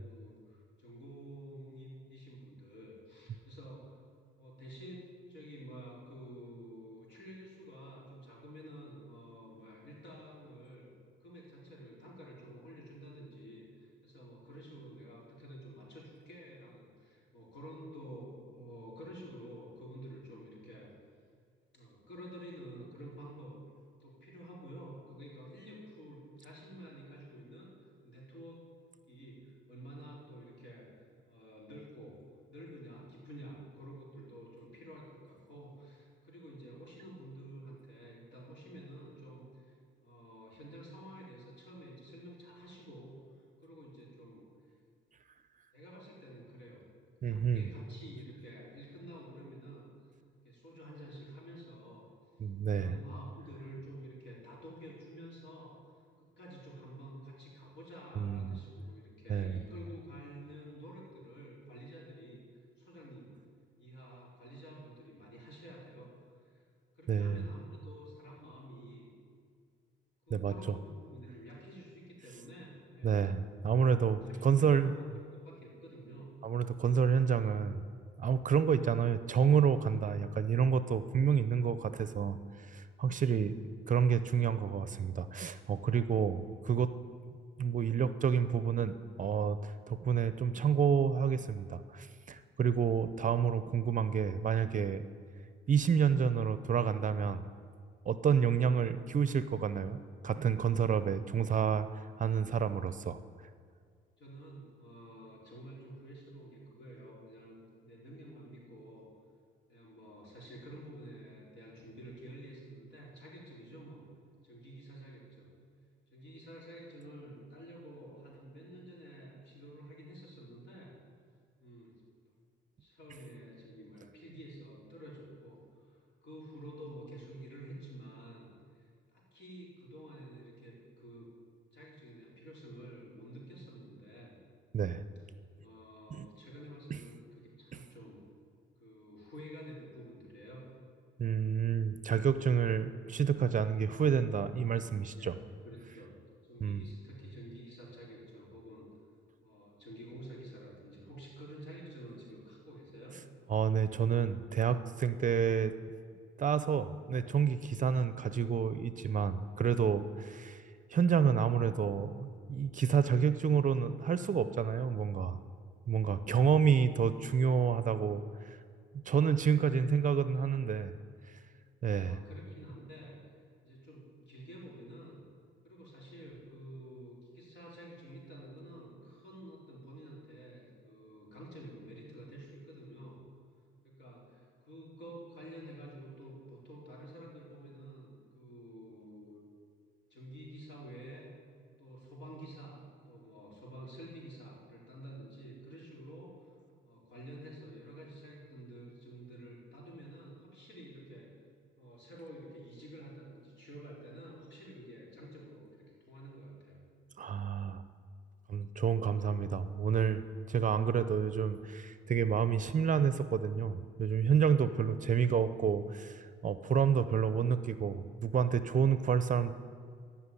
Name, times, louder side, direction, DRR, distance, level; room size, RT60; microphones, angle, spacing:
voice 1, 0.0-4.0 4.4-10.9 11.2-20.9 21.7-23.6 24.0-27.7 28.0-28.7 29.1-32.2 32.5-39.8 40.0-44.5 45.7-46.8 47.2-49.9 50.4-52.1 52.7-63.3 63.8-66.6 67.0-69.1 70.3-73.2 74.2-76.3 104.2-109.1 109.7-114.0 114.4-115.5 116.1-120.9 121.6-122.0 122.8-131.3 131.7-134.4 135.6-138.2 138.8-140.7 145.2-146.1 146.4-148.9 149.4-153.2 172.0-173.2 173.6-175.2 175.6-183.2 183.8-189.4 190.1-191.3 191.8-196.6 196.8-201.3 201.8-206.8, right 1 dB, 60° left, -3 dB, 4.4 m, -50 dB
voice 2, 47.2-47.7 52.4-52.9 58.2-58.6 59.3-59.6 67.1-67.5 70.3-70.5 73.0-74.9 76.4-77.8 78.2-82.4 82.7-86.9 87.6-95.0 95.7-97.5 98.1-101.9 102.2-103.2 134.7-135.0 136.1-136.3 141.2-145.3 146.6-146.8 153.5-155.7 156.4-160.6 160.9-165.4 165.9-168.6 168.9-170.9 171.8-172.2 207.2-207.8 208.5-219.5, right 7 dB, 40° right, 13 dB, 0.6 m, -29 dB
14.5 x 5.9 x 9.7 m, 2.1 s
cardioid pair, 90°, 20 cm